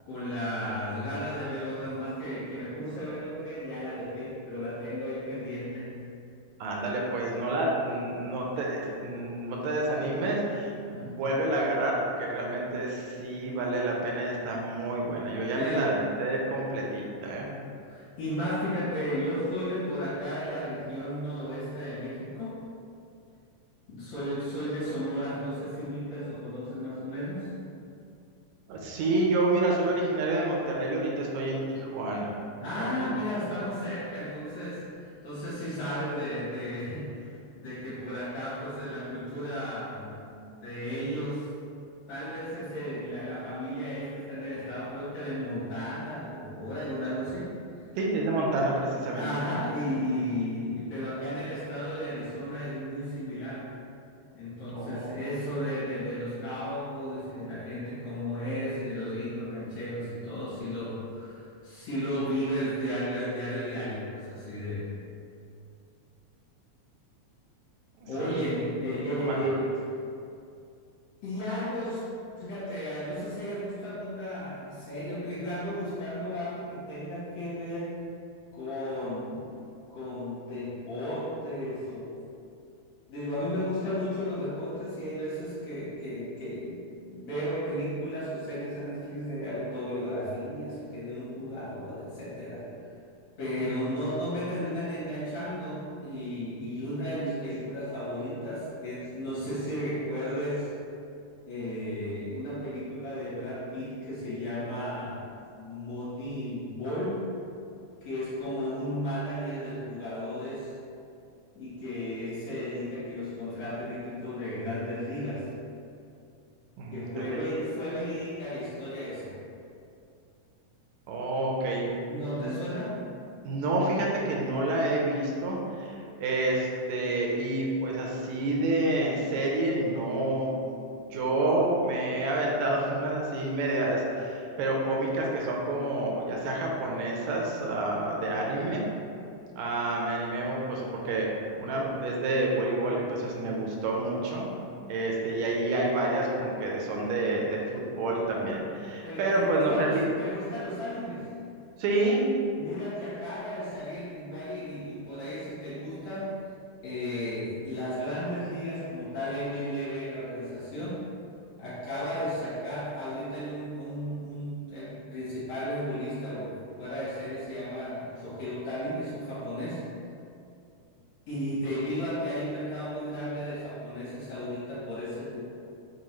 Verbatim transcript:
con las ganas de ver otras más que, que me puse a ver el otro día, ya la dejé, pero la tengo ahí pendiente. Ándale, pues no la, no te, no te desanimes, vuelve a agarrar porque realmente sí vale la pena y está muy buena. Yo ya me la Sí. aventé completita, ¿eh? Y más, fíjate, yo soy de por acá de la región noroeste de México, soy, soy de Sonora, no sé si ubicas o conoces más o menos. Sí, yo mira, soy originario de Monterrey y ahorita estoy en Tijuana. Ah, mira, estamos cerca, entonces, entonces sí sabes de, de, de que por acá, pues en la cultura de ellos, tal vez ese, la, la familia esta está en el estado, creo que de Montana o Oregon, algo así. Sí, es de Montana precisamente. Ajá, y, y- y- pero acá en el estado de Arizona es muy similar. Entonces, eso Oh, de, de, de los cowboys y de la gente como es y de los gringos rancheros y todo, sí lo, sí lo vives diario, diario, diario, pues así de. sí, Oye, más. eh, y algo, fíjate, no sé si hayas visto alguna serie o película, ando buscando algo que tenga que ver con, con deportes o digo, a mí me gustan mucho los deportes y hay veces que, que, que veo películas o series en Netflix de autobiografías o que de un jugador, etcétera, pero no, no me terminan enganchando y, y una de mis películas favoritas es, no sé si recuerdes eh, una película de Brad Pitt que se llama Moneyball, que es como un manager de jugadores y que él se dedica a que los contraten equipos de grandes ligas, que Ujú, fue, ve- fue verídica la historia esa. ok. ¿No te suena? No, fíjate que no la he visto. Este, y pues así de series, no. Yo me he aventado unas así medias, pero cómicas que son como, ya sea japonesas, ah, de anime. Ah, me animé, mu- pues porque una es de voleibol, entonces me gustó mucho. Este, y ahí hay varias como que son de, de fútbol también. ¿Te, Pero te pues no sé gustan los, si, te gustan los animes? sí. Mira que acaba de salir igual y, y- y por ahí si te gustan eh, las grandes ligas como tal M L B, la organización, acaba de sacar, ahorita hay un, un, un el principal beisbolista o fuera de serie se llama Shohei Ohtani, que es un japonés. Y debido a que hay un mercado muy grande de japoneses ahorita por ese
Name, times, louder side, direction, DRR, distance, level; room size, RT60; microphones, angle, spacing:
voice 1, 0.1-6.0 7.2-7.3 10.9-11.1 15.5-15.9 17.9-22.7 23.9-27.5 32.6-40.4 40.6-41.5 42.1-47.6 49.1-53.7 54.4-64.9 68.1-69.7 71.2-72.1 72.4-78.0 78.5-79.6 79.9-82.2 83.1-86.8 87.1-92.7 93.4-100.7 101.5-105.2 105.6-107.3 108.0-110.7 111.6-115.5 116.9-119.4 122.1-123.0 149.0-151.3 152.6-156.4 156.8-161.1 161.6-169.8 171.3-175.4, equal, 70° left, -11 dB, 1.9 m, -34 dB
voice 2, 6.6-17.5 28.7-32.3 32.6-33.0 48.0-49.3 54.7-55.1 68.0-68.5 69.2-69.4 93.6-93.8 116.8-117.4 121.1-122.5 123.4-138.8 139.6-144.5 144.9-150.0 151.8-152.3, right 2 dB, 80° right, -2 dB, 1.6 m, -29 dB
5.1 x 2.2 x 3.0 m, 2.5 s
omnidirectional pair, 3.5 m